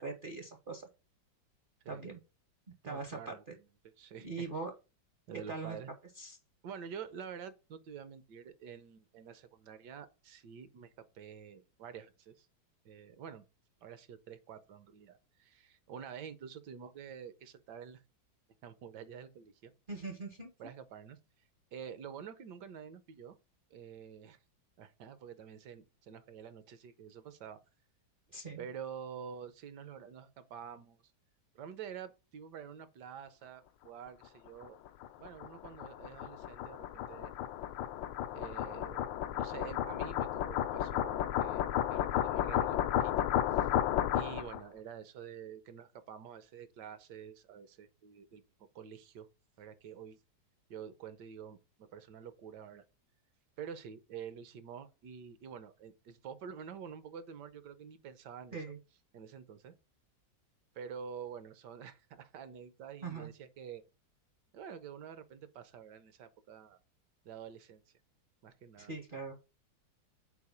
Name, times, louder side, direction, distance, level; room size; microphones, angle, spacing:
voice 1, 0.0-0.9 1.9-2.2 2.8-3.4 4.2-4.7 5.5-5.8 6.2-6.4 19.9-20.5 28.3-28.7 58.5-58.8 63.0-63.3 68.8-69.4, right 4 dB, 45° right, 0.7 m, -41 dB
voice 2, 2.8-3.7 4.0-4.3 5.3-5.9 6.6-12.5 12.8-13.4 13.8-18.0 18.6-19.7 20.6-21.2 21.7-23.4 23.7-24.4 24.8-27.6 28.6-31.0 31.5-34.8 35.2-37.3 38.3-41.6 41.9-43.3 43.5-43.7 44.1-48.4 48.7-49.3 49.6-50.2 50.7-52.8 53.6-58.6 59.1-59.7 60.7-63.8 64.5-66.8 67.2-67.8 68.4-68.9, right 7 dB, 70° right, 1.2 m, -48 dB
sound 1, 34.6-44.6, left 11 dB, 75° left, 1.2 m, -33 dB
4.8 x 4.3 x 5.4 m
omnidirectional pair, 2.1 m